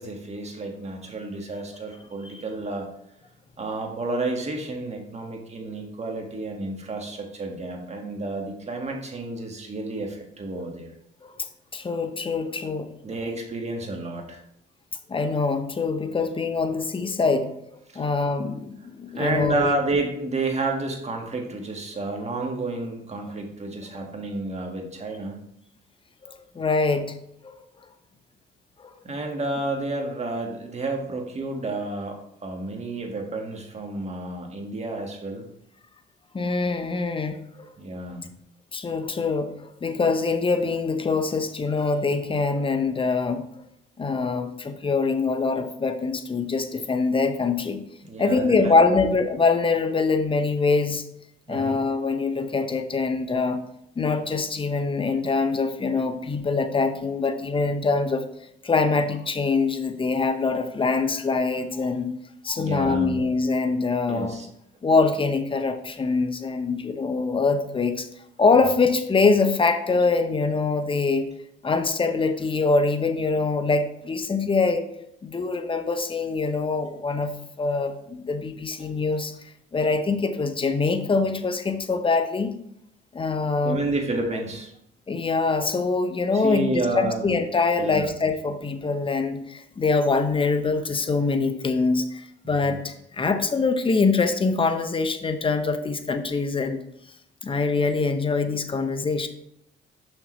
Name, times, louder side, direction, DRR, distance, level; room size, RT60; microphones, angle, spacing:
voice 1, 0.0-2.9 3.6-10.9 13.0-14.4 17.9-18.0 19.2-25.4 29.0-35.5 37.8-38.3 48.0-49.1 51.5-51.8 55.9-56.0 62.6-63.2 64.1-64.5 83.6-84.7 86.3-87.3 87.8-88.1 92.4-92.8, right 2 dB, 35° right, 2 dB, 1.7 m, -30 dB
voice 2, 11.7-12.9 15.1-17.5 18.0-19.8 26.3-27.2 27.4-27.6 28.8-28.9 36.3-37.7 38.7-43.5 44.0-47.8 48.2-51.0 51.5-53.6 54.0-58.2 58.6-62.1 62.4-64.4 64.8-68.1 68.4-71.3 71.6-74.9 75.2-79.3 79.7-82.5 83.1-83.8 85.1-96.8 97.4-99.3, left 4 dB, 25° left, 8 dB, 0.8 m, -24 dB
6.4 x 6.2 x 3.1 m, 0.74 s
cardioid pair, 90°, 20 cm